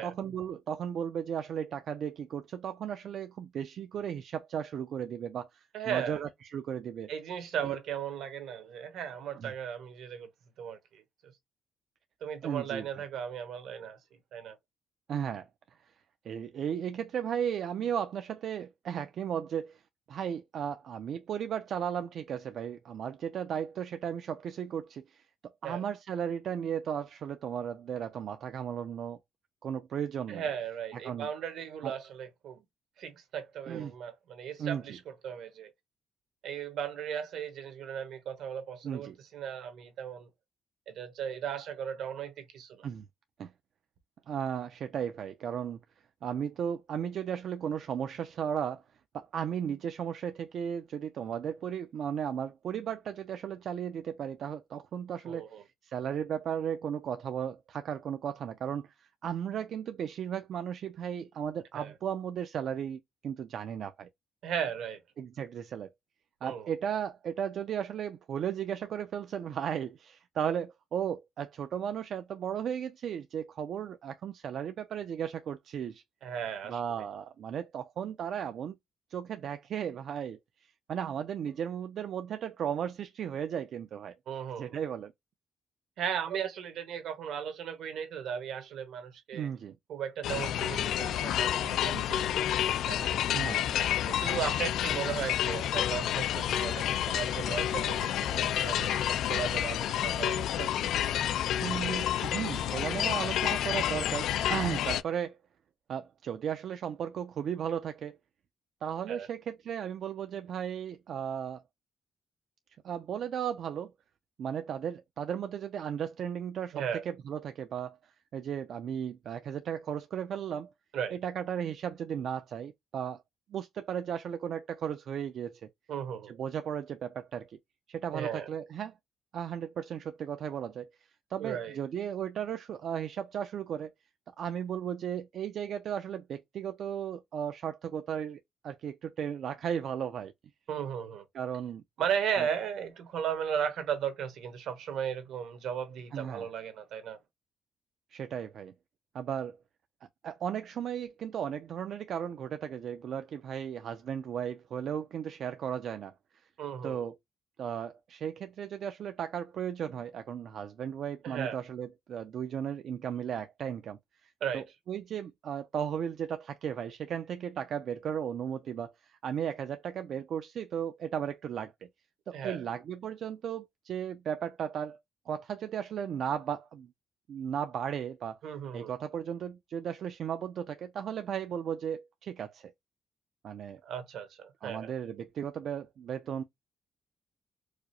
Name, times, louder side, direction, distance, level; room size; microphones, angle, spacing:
voice 1, 0.0-7.1 7.6-7.8 9.3-9.5 12.4-12.9 15.1-15.5 16.2-19.8 20.1-25.3 25.6-29.2 29.6-30.5 30.9-31.3 31.8-31.9 33.7-33.9 34.6-35.0 38.8-39.2 42.8-43.1 43.4-43.5 44.3-45.8 46.2-48.8 49.1-64.1 65.2-65.9 66.4-76.0 76.7-78.7 79.1-84.2 84.6-85.1 89.3-89.8 91.9-92.0 93.3-93.7 101.6-105.4 105.9-108.2 108.8-111.6 112.8-113.9 114.4-118.0 118.3-120.7 121.1-123.2 123.5-125.7 126.3-127.6 127.9-129.0 129.3-130.9 131.3-133.9 134.4-140.3 141.3-141.8 142.4-142.5 146.1-146.5 148.1-148.7 149.1-149.6 150.2-156.4 156.8-157.2 157.6-171.9 172.3-175.0 175.3-176.9 177.3-178.4 178.7-182.7 183.4-183.8 184.6-186.4, right 8 dB, 55° right, 0.4 m, -35 dB
voice 2, 5.7-6.2 7.1-10.3 10.6-11.3 12.2-14.0 14.3-14.6 25.6-25.8 30.3-32.6 33.0-35.7 36.4-40.3 40.9-42.8 55.3-55.6 61.7-61.9 64.4-65.0 66.4-66.7 76.2-76.8 84.3-84.8 86.0-89.5 89.9-93.6 94.1-100.7 109.1-109.3 116.7-117.0 120.9-121.2 125.9-126.3 128.1-128.5 131.4-131.8 140.7-141.3 142.0-147.2 156.6-157.0 161.2-161.6 164.4-164.6 172.3-172.6 178.4-178.9 183.8-184.9, right 8 dB, 80° right, 1.0 m, -36 dB
sound 1, 90.2-105.0, left 11 dB, 80° left, 0.3 m, -29 dB
4.7 x 2.0 x 2.6 m
cardioid pair, 165°, 0 cm